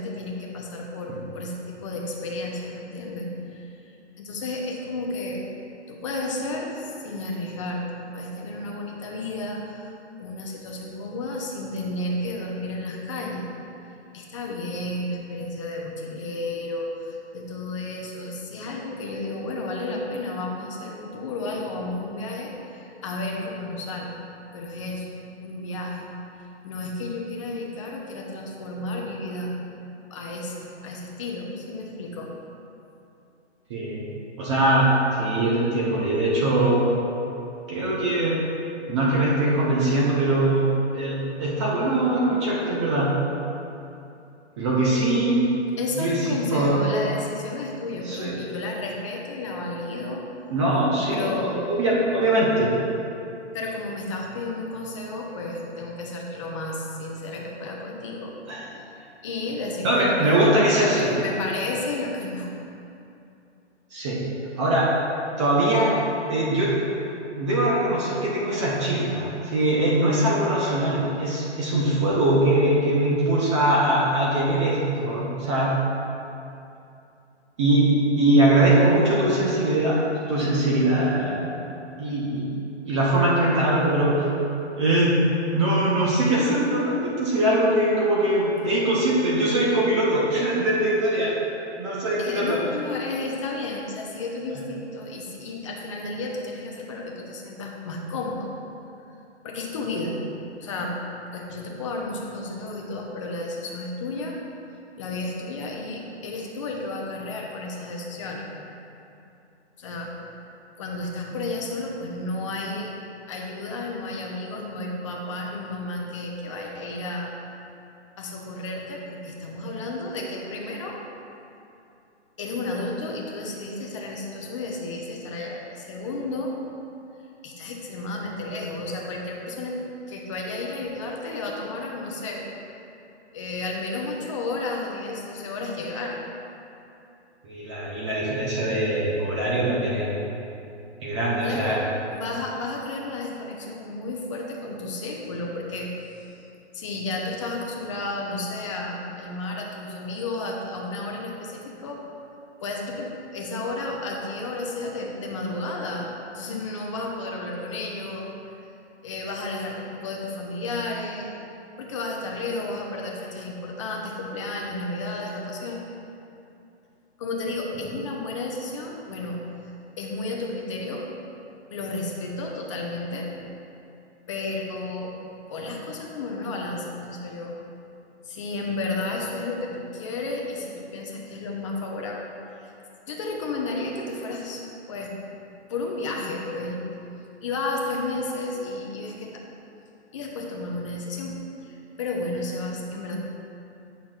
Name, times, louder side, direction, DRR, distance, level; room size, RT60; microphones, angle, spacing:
voice 1, 0.0-3.8 4.2-5.4 5.9-7.9 8.1-13.5 14.1-24.1 24.5-26.1 26.6-29.5 30.1-32.3 45.8-50.2 51.1-51.8 53.5-58.4 59.2-60.5 61.0-62.5 92.2-98.5 99.4-100.2 100.6-101.0 101.3-104.4 105.0-108.5 109.8-110.4 110.8-112.9 113.3-117.3 118.2-121.0 122.4-126.6 127.4-129.8 130.1-132.5 133.3-136.2 141.4-141.8 142.1-145.9 146.7-152.0 152.6-158.6 159.0-161.3 161.8-165.8 167.2-169.4 170.0-171.1 171.7-173.3 174.3-175.2 175.5-177.6 178.2-182.2 182.6-182.7 183.1-184.6 184.9-185.1 185.7-186.8 187.4-189.4 190.1-191.4 191.6-193.2, left 2 dB, 25° left, -1 dB, 0.7 m, -32 dB
voice 2, 33.7-34.0 34.4-34.9 35.2-36.8 37.7-38.4 38.9-40.7 40.9-43.1 44.6-45.4 45.9-46.7 48.0-48.4 50.5-51.3 51.7-52.7 58.5-58.6 59.8-61.1 63.9-64.2 64.6-64.9 65.4-65.9 66.3-66.7 67.3-75.7 77.6-77.9 78.1-80.0 80.3-81.5 82.0-82.5 82.8-84.1 84.8-85.2 85.5-91.3 91.8-92.6 137.4-140.1 141.0-141.8, right 1 dB, 25° right, -5 dB, 0.8 m, -22 dB
8.5 x 6.0 x 2.4 m, 2.7 s
hypercardioid pair, 150°, 35 cm